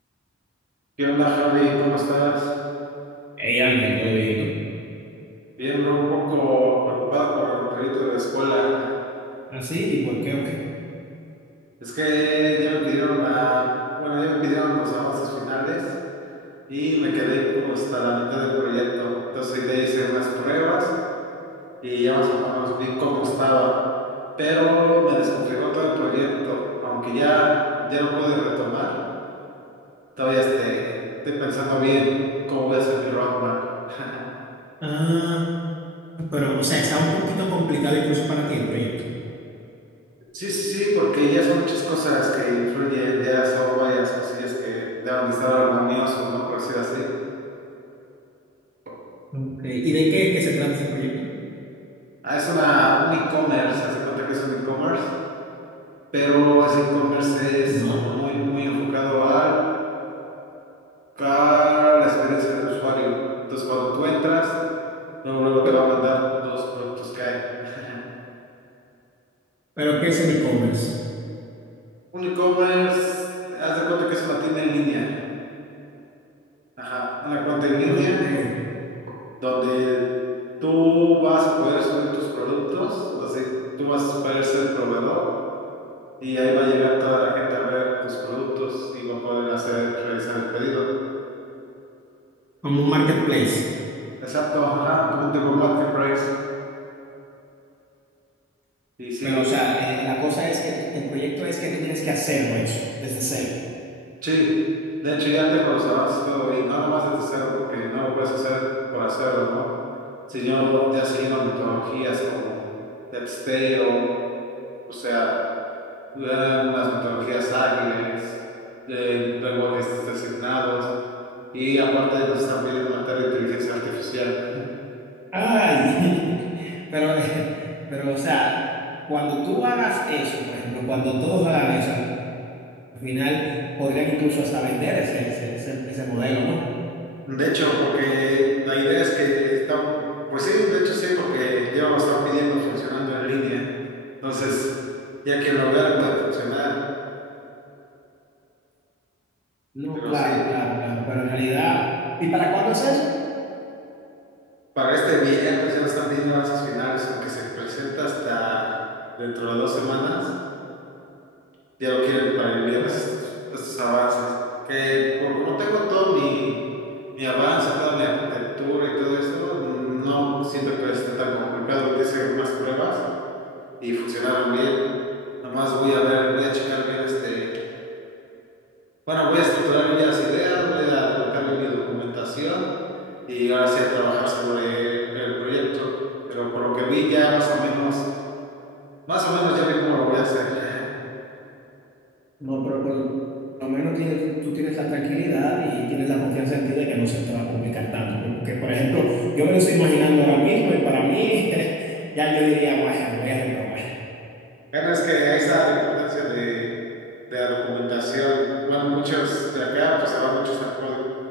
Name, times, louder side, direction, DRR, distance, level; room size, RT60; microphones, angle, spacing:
voice 1, 1.0-2.5 5.6-9.0 11.8-13.7 14.0-15.8 16.7-20.9 21.8-23.8 24.4-27.5 27.9-28.9 30.2-31.0 31.2-32.1 32.5-33.6 33.9-34.2 40.3-47.0 52.2-55.1 56.1-59.6 61.2-63.1 63.5-64.5 65.2-66.2 66.4-68.0 72.1-73.2 73.5-75.2 76.8-78.2 79.4-80.0 80.6-83.5 83.8-85.2 86.2-90.8 94.2-96.3 99.0-99.5 104.2-104.5 105.0-108.6 108.9-109.7 110.3-112.6 113.1-114.1 114.9-115.3 116.1-118.3 118.9-120.9 121.5-124.7 137.3-140.0 140.3-143.6 144.2-144.7 145.2-146.8 149.9-150.4 154.8-158.8 159.2-160.2 161.8-163.0 163.5-164.3 164.7-166.6 167.2-173.0 173.8-174.7 175.4-177.5 179.1-182.7 183.3-185.9 186.3-188.0 189.1-190.9 204.7-206.7 207.3-211.0, equal, 40° right, -4 dB, 1.4 m, -22 dB
voice 2, 3.4-4.5 9.5-10.6 34.8-35.4 36.2-38.9 49.3-51.3 57.7-58.0 65.6-65.8 69.8-70.9 77.9-78.5 92.6-93.6 99.2-103.5 125.3-128.6 129.1-132.0 132.9-133.5 133.8-136.6 149.7-151.9 152.2-153.1 162.8-163.1 192.4-193.0 193.6-203.9, equal, 10° right, -5 dB, 1.2 m, -22 dB
9.6 x 4.0 x 5.3 m, 2.7 s
head